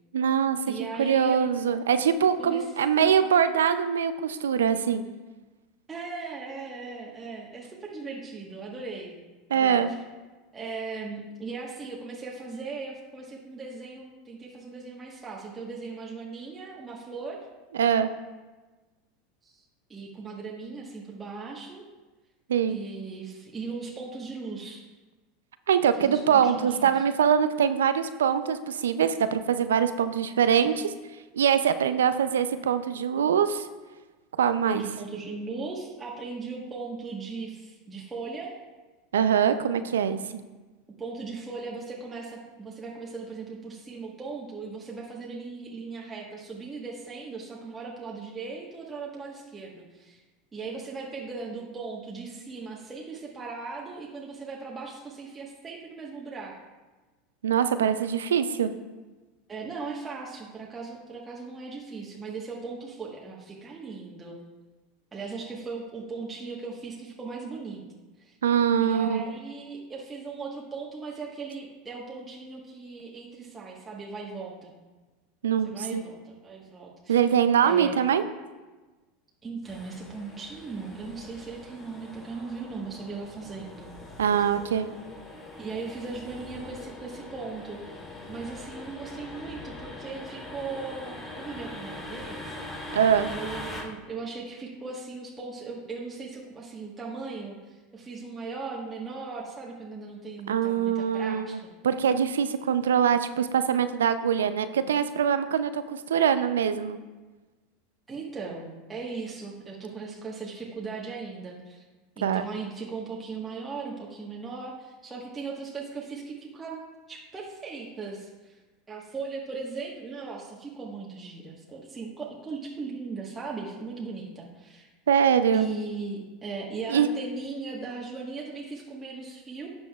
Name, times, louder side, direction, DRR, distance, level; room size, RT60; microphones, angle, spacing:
voice 1, 0.1-0.6 1.0-5.0 9.5-9.9 17.8-18.1 22.5-22.8 25.7-30.9 31.3-33.7 34.4-34.8 39.1-40.2 57.4-58.7 68.4-69.2 75.4-76.0 77.1-78.2 84.2-84.9 92.9-93.3 100.5-101.6 101.8-107.0 112.2-112.4 125.1-125.7 126.9-127.1, right 8 dB, 85° right, 11 dB, 0.4 m, -23 dB
voice 2, 0.6-1.4 2.4-2.7 2.9-3.2 5.9-9.2 9.5-9.8 10.5-17.4 19.4-19.6 19.9-21.8 22.7-24.8 26.0-27.0 34.7-38.5 41.0-50.2 50.5-56.6 59.5-64.4 65.1-67.8 68.2-68.4 68.8-74.7 75.6-77.3 77.6-78.0 79.4-83.9 85.6-88.0 88.3-92.6 93.2-101.7 108.1-111.8 112.2-116.8 117.1-118.6 118.9-124.9 125.5-129.7, right 4 dB, 20° right, -3 dB, 1.3 m, -38 dB
sound 1, 79.6-93.8, left 2 dB, 30° left, 2.5 m, -42 dB
11.5 x 6.9 x 2.3 m, 1.2 s
hypercardioid pair, 95°, 0 cm